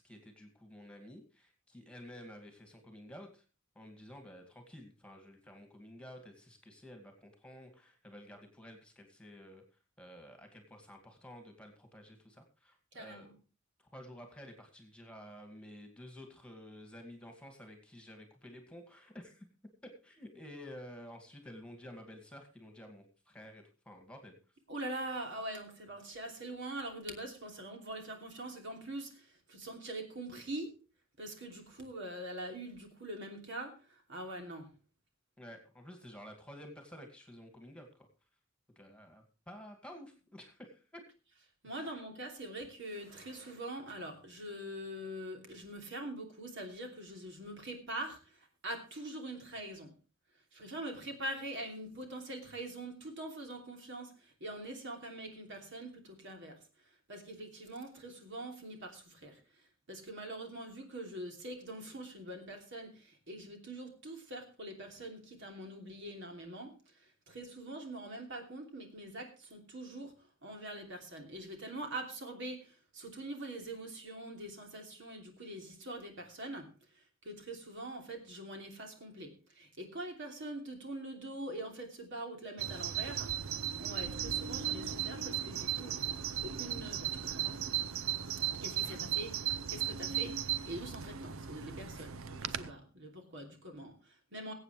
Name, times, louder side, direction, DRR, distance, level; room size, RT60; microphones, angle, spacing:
voice 1, 0.0-3.4 3.8-9.6 10.0-13.4 13.8-19.5 19.8-24.4 35.4-38.1 38.8-41.0 41.7-41.9 88.8-89.0, equal, 5° left, 4 dB, 2.3 m, -51 dB
voice 2, 12.9-13.3 24.7-30.7 31.2-34.7 41.6-49.9 50.5-56.6 57.1-83.4 83.8-86.0 86.4-87.6 88.6-94.5, right 1 dB, 60° right, 3 dB, 3.0 m, -44 dB
Bird vocalization bird call bird song, 82.6-92.7, right 10 dB, 80° right, 0.7 m, -36 dB
22.0 x 8.3 x 3.3 m, 0.33 s
head